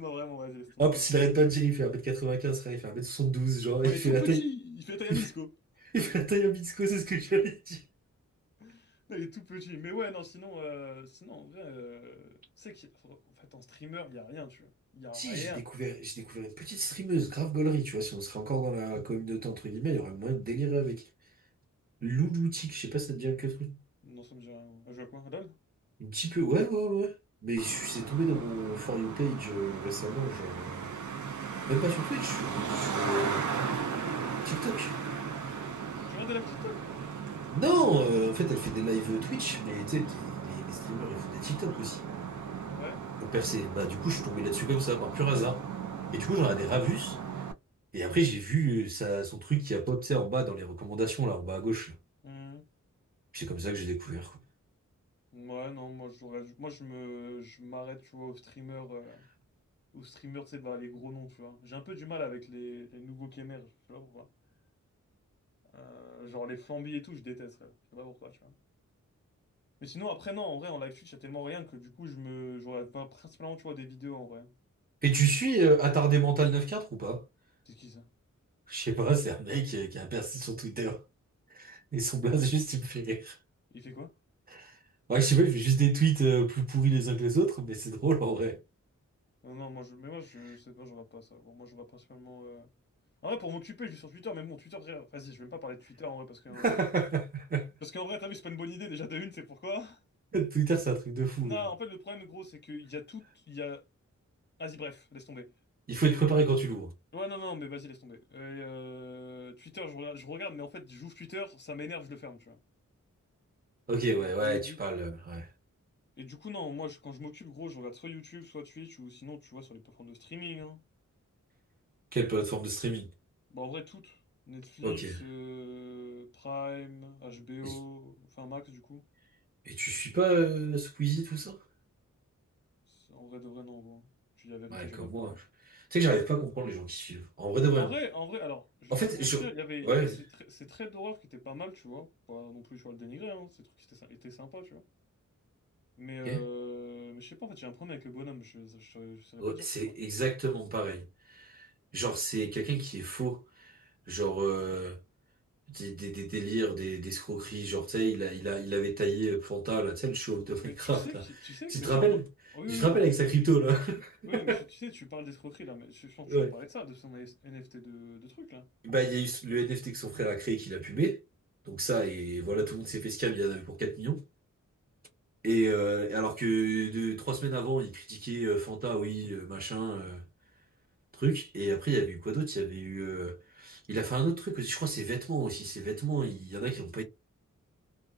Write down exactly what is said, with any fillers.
Non, vraiment, vas-y, laisse En tomber. plus, il arrête pas de dire, il fait un mètre quatre-vingt-quinze, frère, il fait un mètre soixante-douze, genre, il Ouais, il est fait tout la taille, petit. Il fait la taille à Bisco. il fait la taille à Bisco, c'est ce que j'allais dire. Non, il est tout petit. Mais ouais, non, sinon, euh, sinon en vrai, euh, tu sais qu'en fait, en streamer, il y a rien, tu vois. Il y a Si, j'ai rien. découvert, j'ai découvert une petite streameuse, grave gaulerie, tu vois, si on serait encore dans la communauté, entre guillemets, il y aurait moyen de délirer avec. Louloutique, je sais pas si ça te dit quelque chose. Non, ça me dit rien. Elle joue à quoi? À LoL? Un petit peu, ouais, ouais, ouais. Mais je suis tombé dans mon For You page euh, récemment, genre. euh, Même pas sur Twitch, sur, sur, euh, TikTok. Tu regardes la petite TikTok? Non, euh, en fait, elle fait des lives Twitch, mais tu sais, les, les streamers, ils font des TikTok aussi. Ouais. Pour percer. Bah, du coup, je suis tombé là-dessus comme ça, par pur hasard. Et du coup, j'en ai des Ravus. Et après, j'ai vu euh, sa- son truc qui a pop, tu sais, en bas, dans les recommandations, là, en bas à gauche, là. Mhm. Puis c'est comme ça que j'ai découvert, quoi. Ouais, non, moi, j'aurais- moi je me, je m'arrête, tu vois, aux streamers, euh, aux streamers, tu sais, bah, les gros noms, tu vois. J'ai un peu du mal avec les, les nouveaux qui émergent, je sais pas pourquoi. Euh, genre les Flamby et tout, je déteste, frère. Je sais pas pourquoi, tu vois. Mais sinon, après, non, en vrai, en live Twitch, il y a tellement rien que du coup, je me, je regarde pas principalement, tu vois, des vidéos en vrai. Et tu suis euh, Attardé Mental quatre ou pas? C'est qui ça? Je sais pas, c'est un mec qui, qui a percé sur Twitter. Et son blaze, juste, il me fait rire. Il fait quoi? Ouais, je sais pas, il fait juste des tweets euh, plus pourris les uns que les autres, mais c'est drôle en vrai. Non, non, moi, je, mais moi, je, je sais pas, je regarde pas ça. Bon, moi, je regarde principalement. euh, En vrai, pour m'occuper, je vais sur Twitter, mais bon, Twitter, frère, vas-y, je vais même pas parler de Twitter en vrai, parce que. Parce qu'en vrai, t'as vu, c'est pas une bonne idée, déjà de une, c'est pourquoi? Twitter, c'est un truc de fou, Non, genre. en fait, le problème, gros, c'est qu'il y a tout. Il y a. Vas-y, bref, laisse tomber. Il faut être préparé quand tu l'ouvres. Ouais, non, non, mais vas-y, laisse tomber. Euh, Twitter, je regarde, je regarde, mais en fait, j'ouvre Twitter, ça m'énerve, je le ferme, tu vois. Ok, ouais, Et ouais, tu du, parles. euh, Ouais. et du coup, non, moi, je- quand je m'occupe, gros, je regarde soit YouTube, soit Twitch, ou sinon, tu vois, sur les plateformes de streaming, hein. Quelle plateforme de streaming? Bah, en vrai, toutes. Ok. Netflix, euh, Prime, Et, H B O, enfin Max, du coup. et tu suis pas euh, Squeezie, tout ça? C'est- En vrai, de vrai, non, gros. Tu y avais Ouais, peut-être, je comme regarde moi. pas. Tu sais que j'arrive pas à comprendre les gens qui suivent. En vrai de vrai, En hein. vrai, en vrai, alors, je En vais pas te fait, je. mentir, il y avait, il y Ouais, avait ces, vas-y. tra- ces traits d'horreur qui étaient pas mal, tu vois. Pas non plus, tu vois, le dénigrer, hein. Ces trucs qui étaient, sy- étaient sympas, tu vois. Mais, Ok. euh, mais je sais pas, en fait, j'ai un problème avec le bonhomme, je, je, je, je saurais pas Ouais, dire c'est pourquoi. exactement pareil. Genre, c'est quelqu'un qui est faux. Genre, euh, des, des, des délires, des, des escroqueries. Genre, tu sais, il a, il a, il avait taillé Fanta, là, tu sais, le show of Mais tu Minecraft, sais, là. que- tu sais Tu te que. rappelles? Oui, Tu te oui, rappelles avec sa crypto, là? oui, oui, mais tu, tu sais, tu parles d'escroquerie là, mais je pense que tu veux Ouais. parler de ça, de son N F T de, de trucs là. Bah, il y a eu le N F T que son frère a créé qu'il a pubé. Donc ça, et voilà, tout le monde s'est fait scam, il y en avait pour quatre millions. Et euh, alors que deux, trois semaines avant, il critiquait euh, Fanta, oui, euh, machin, euh, truc. Et après, il y avait eu quoi d'autre? Il y avait eu... euh, il a fait un autre truc aussi, je crois, ses vêtements aussi. Ses vêtements, il y en a qui n'ont pas été...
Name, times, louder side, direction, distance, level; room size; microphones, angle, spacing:
voice 1, 0.0-1.0 3.8-5.5 8.6-15.6 24.0-25.6 36.1-36.9 42.7-43.0 52.2-52.6 55.3-59.2 59.9-64.3 65.7-68.6 69.8-74.5 77.7-78.1 83.7-84.1 89.4-92.7 93.2-96.7 97.8-100.0 101.4-103.8 104.6-105.5 107.1-112.6 114.1-114.8 116.2-120.8 123.5-124.2 124.5-129.0 132.9-134.1 134.4-135.4 137.7-140.1 140.5-144.8 146.0-149.9 160.6-162.1 162.6-163.0 164.3-168.7, left 3 dB, 35° left, 0.7 m, -42 dB
voice 2, 0.8-4.4 5.1-5.3 5.9-7.8 15.1-21.0 22.0-23.8 26.0-27.1 27.4-30.9 31.7-33.5 33.9-34.1 34.4-35.0 37.5-42.0 43.2-45.6 46.1-47.2 47.9-51.9 53.3-54.4 75.0-77.2 78.7-81.0 81.5-83.4 84.5-84.7 85.1-88.6 96.5-97.7 100.3-101.6 105.9-106.9 113.9-115.5 122.1-123.1 124.8-125.2 127.6-127.8 129.7-131.6 134.7-135.4 135.7-137.9 138.9-139.4 139.8-140.2 146.2-146.4 149.4-151.0 151.3-151.7 151.9-153.7 154.1-155.0 155.7-161.2 161.7-162.2 162.7-164.6 166.3-166.5 168.8-171.2 171.7-174.2 175.4-180.2 181.1-187.0, right 4 dB, 30° right, 0.9 m, -30 dB
Traffic noise roadway noise, 27.6-47.5, right 6 dB, 65° right, 0.5 m, -37 dB
2.3 x 2.3 x 2.3 m
wide cardioid pair, 70°, 32 cm